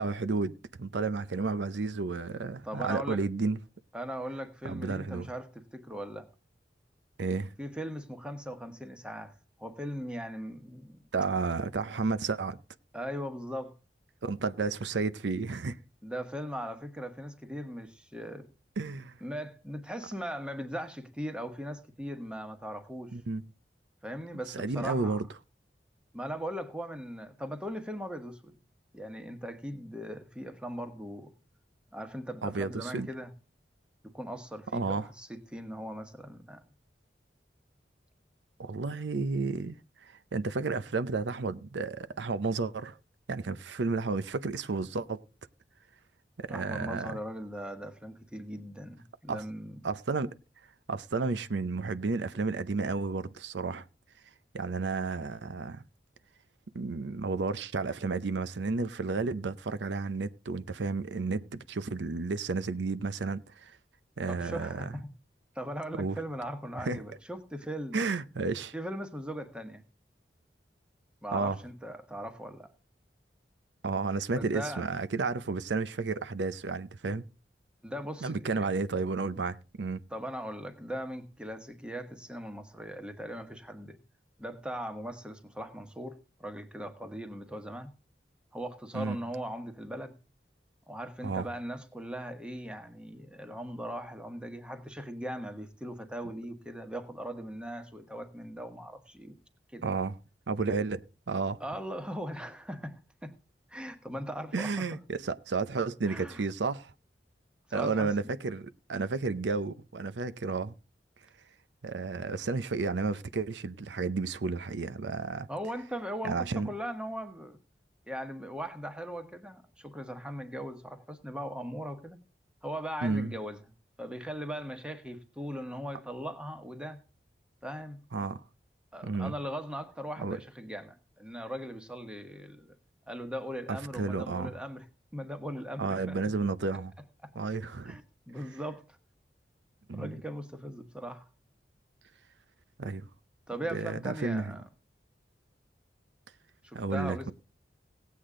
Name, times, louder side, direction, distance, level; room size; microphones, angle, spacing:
voice 1, 0.0-3.6 4.6-5.3 7.2-7.5 11.1-12.6 14.2-15.8 18.8-19.2 23.1-23.4 24.5-25.3 32.4-33.1 34.7-35.1 38.6-43.0 43.3-45.2 46.4-47.2 49.3-49.4 49.8-50.3 50.9-53.8 54.5-55.8 56.7-63.8 64.2-64.9 66.0-66.2 66.9-67.0 67.9-68.7 71.3-71.6 73.8-77.2 78.2-80.1 88.9-89.2 91.2-91.5 99.8-100.2 100.5-101.6 104.5-106.9 107.7-110.7 111.8-115.5 116.2-116.7 123.0-123.3 128.1-128.4 129.0-129.3 130.2-130.4 133.7-134.6 135.8-136.9 137.3-138.0 139.9-140.1 142.8-143.1 143.7-144.5 146.7-147.3, right 4 dB, 90° right, 0.6 m, -32 dB
voice 2, 2.6-3.2 3.9-6.3 7.6-9.3 9.6-11.0 12.9-13.7 16.0-18.5 19.2-23.2 24.0-25.2 26.1-28.6 28.9-31.3 31.9-33.3 34.1-36.6 46.5-49.8 64.3-65.1 65.5-68.0 68.7-69.8 71.2-72.7 74.4-74.8 77.8-78.7 80.1-84.0 84.4-87.9 88.5-90.1 90.9-99.3 99.7-99.9 101.6-103.3 103.7-105.0 106.1-106.4 107.7-108.1 115.5-117.6 118.1-122.2 122.6-123.6 124.0-127.0 127.6-128.0 128.9-132.7 133.1-134.8 135.1-136.2 137.2-137.3 137.9-138.0 138.3-138.8 139.9-141.2 143.5-144.6 146.6-147.3, equal, 5° right, 1.2 m, -39 dB
17.5 x 8.4 x 3.7 m
head